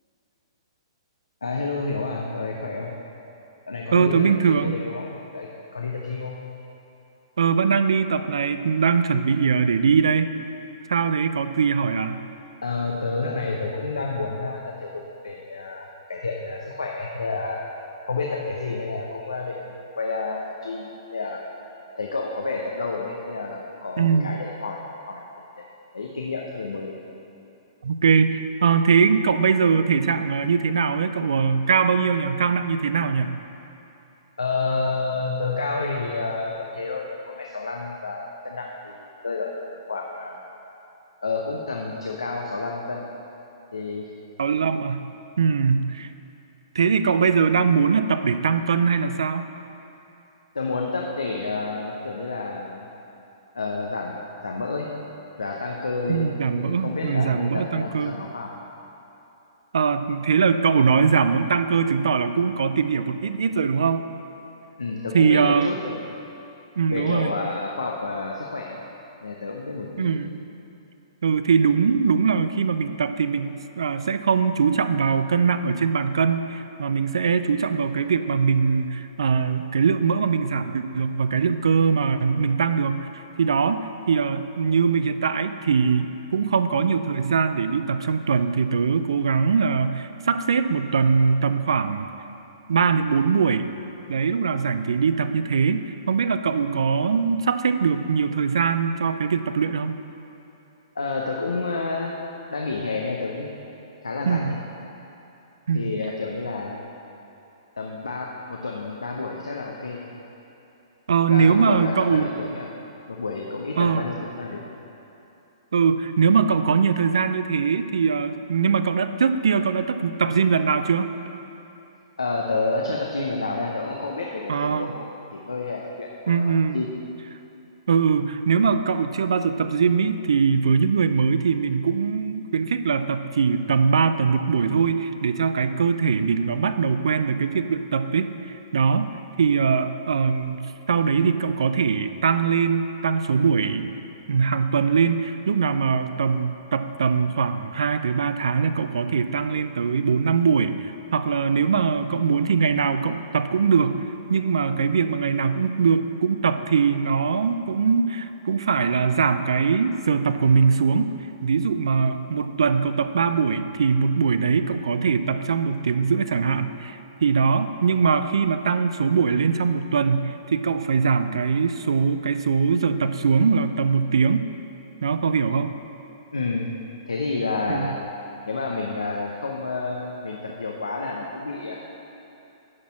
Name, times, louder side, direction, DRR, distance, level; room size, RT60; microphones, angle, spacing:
voice 1, 1.4-2.9 3.7-6.4 12.6-17.6 18.1-21.4 22.0-24.8 25.1-25.2 25.6-25.7 25.9-26.9 34.4-40.4 41.2-43.0 43.7-44.1 50.5-52.9 53.5-54.9 55.4-56.3 56.6-58.5 64.8-66.0 66.9-68.8 69.2-70.1 100.9-102.2 102.5-103.5 104.0-104.6 105.7-106.8 107.8-110.1 111.3-112.7 113.1-114.6 122.2-126.9 176.3-176.7 177.1-178.1 178.5-181.8, left 3 dB, 85° left, 0 dB, 0.8 m, -29 dB
voice 2, 3.9-4.7 7.4-10.3 10.9-12.2 24.0-24.4 27.8-33.4 44.4-45.0 45.4-46.1 46.7-49.5 56.1-58.1 59.7-64.0 65.1-65.7 66.8-67.3 70.0-70.3 71.2-83.8 84.1-92.1 92.7-93.7 94.1-99.9 104.3-104.5 105.7-105.9 111.1-112.3 113.8-114.0 115.7-121.1 124.5-124.9 126.3-126.8 127.9-140.6 140.9-143.9 144.3-154.0 154.3-174.5 175.0-175.7 177.7-177.9, right 6 dB, 75° right, 11 dB, 0.4 m, -21 dB
11.0 x 4.2 x 7.2 m, 2.9 s
figure-of-eight pair, 120°, 3 cm